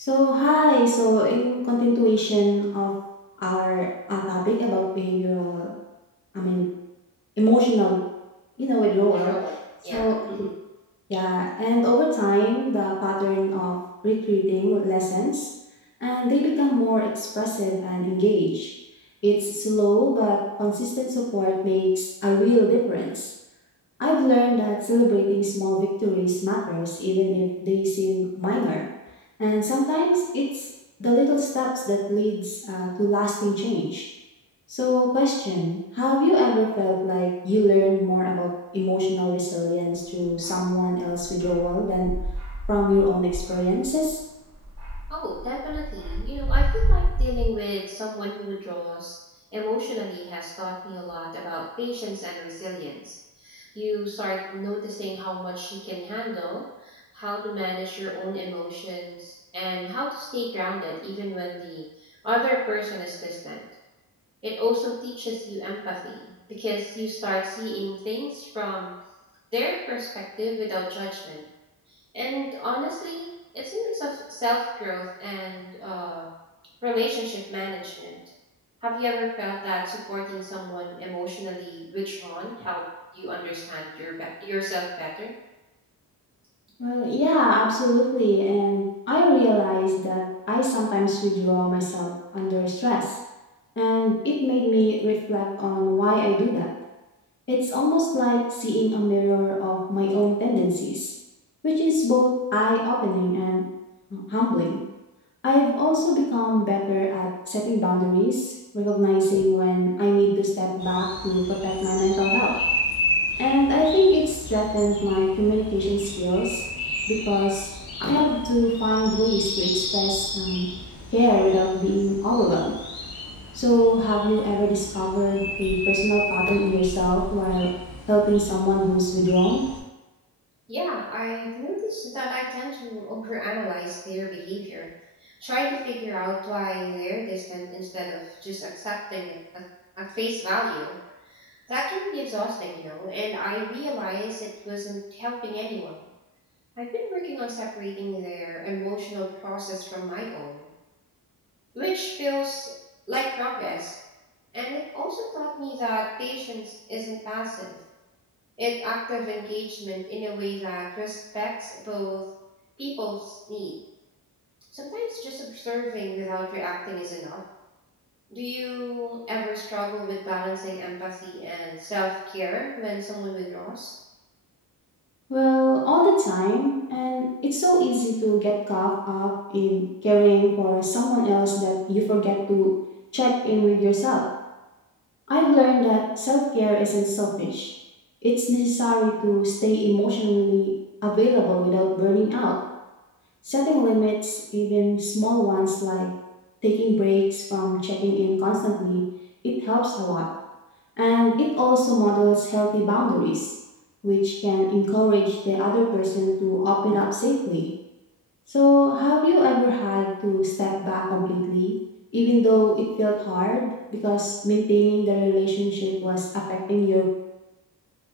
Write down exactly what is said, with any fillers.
So, hi. So, in continuation of our uh, topic about behavioral, I mean, emotional, you know, withdrawal. Withdrawal. Yeah. So, Mhm. yeah, and over time, the pattern of retreating lessens and they become more expressive and engaged. It's slow, but consistent support makes a real difference. I've learned that celebrating small victories matters even if they seem minor. And sometimes it's the little steps that leads uh, to lasting change. So, question, have you ever felt like you learned more about emotional resilience through someone else's withdrawal than from your own experiences? Oh, definitely. You know, I feel like dealing with someone who withdraws emotionally has taught me a lot about patience and resilience. You start noticing how much you can handle, how to manage your own emotions, and how to stay grounded even when the other person is distant. It also teaches you empathy because you start seeing things from their perspective without judgment. And honestly, it's a mix of self growth and uh, relationship management. Have you ever felt that supporting someone emotionally withdrawn helped you understand your be- yourself better? Well, yeah, absolutely. And I realized that I sometimes withdraw myself under stress. And it made me reflect on why I do that. It's almost like seeing a mirror of my own tendencies, which is both eye opening and humbling. I've also become better at setting boundaries, recognizing when I need to step back to protect my mental health. And I think it strengthened my communication skills because I have to find ways to express um, care without being overwhelmed. So, have you ever discovered a personal pattern in yourself while helping someone who's withdrawn? Yeah, I've noticed that I tend to overanalyze their behavior, trying to figure out why they're distant instead of just accepting it at, at face value. That can be exhausting, you know, and I realized it wasn't helping anyone. I've been working on separating their emotional process from my own, which feels like progress. And it also taught me that patience isn't passive, it's active engagement in a way that respects both people's need. Sometimes just observing without reacting is enough. Do you ever struggle with balancing empathy and self care when someone withdraws? Well, all the time, and it's so easy to get caught up in caring for someone else that you forget to check in with yourself. I've learned that self care isn't selfish, it's necessary to stay emotionally available without burning out. Setting limits, even small ones like taking breaks from checking in constantly, it helps a lot. And it also models healthy boundaries, which can encourage the other person to open up safely. So, have you ever had to step back completely, even though it felt hard because maintaining the relationship was affecting you?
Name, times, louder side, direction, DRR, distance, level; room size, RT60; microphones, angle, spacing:
voice 1, 0.0-2.9 3.4-5.7 6.3-6.7 7.4-8.0 8.6-9.3 9.9-10.2 11.1-13.8 14.0-15.5 16.0-18.7 19.2-23.3 24.0-28.9 29.4-30.7 31.0-34.1 34.7-42.1 42.7-44.2 86.8-93.2 93.8-96.7 97.5-101.1 101.6-103.6 104.1-104.8 105.4-112.5 113.4-116.6 117.1-117.7 118.0-120.7 121.1-122.7 123.5-127.7 128.1-129.6 175.3-177.3 177.5-182.7 183.1-184.2 185.3-187.7 188.2-190.7 191.0-192.5 193.4-196.1 196.6-199.0 199.6-200.2 201.0-203.5 204.0-207.7 208.5-211.7 212.1-213.7 214.0-217.0, equal, 30° left, -5 dB, 0.7 m, -22 dB
voice 2, 9.1-9.5 9.8-10.5 45.1-63.6 64.4-68.9 69.5-71.4 71.9-76.3 76.8-78.2 78.8-82.8 83.1-85.3 130.7-134.9 135.2-139.6 140.0-140.9 141.3-146.0 146.8-150.7 151.7-152.7 153.1-154.0 154.5-157.8 158.6-162.2 162.8-163.7 164.7-167.4 168.3-173.9, equal, 15° right, -8 dB, 0.9 m, -31 dB
sound 1, 40.4-40.6 41.2-44.2 44.6-47.5, equal, 40° right, 0.6 m, -25 dB
sound 2, 110.8-129.8, left 1 dB, 65° left, 0.6 m, -32 dB
2.8 x 2.7 x 2.3 m, 1.0 s
wide cardioid pair, 135°, 40 cm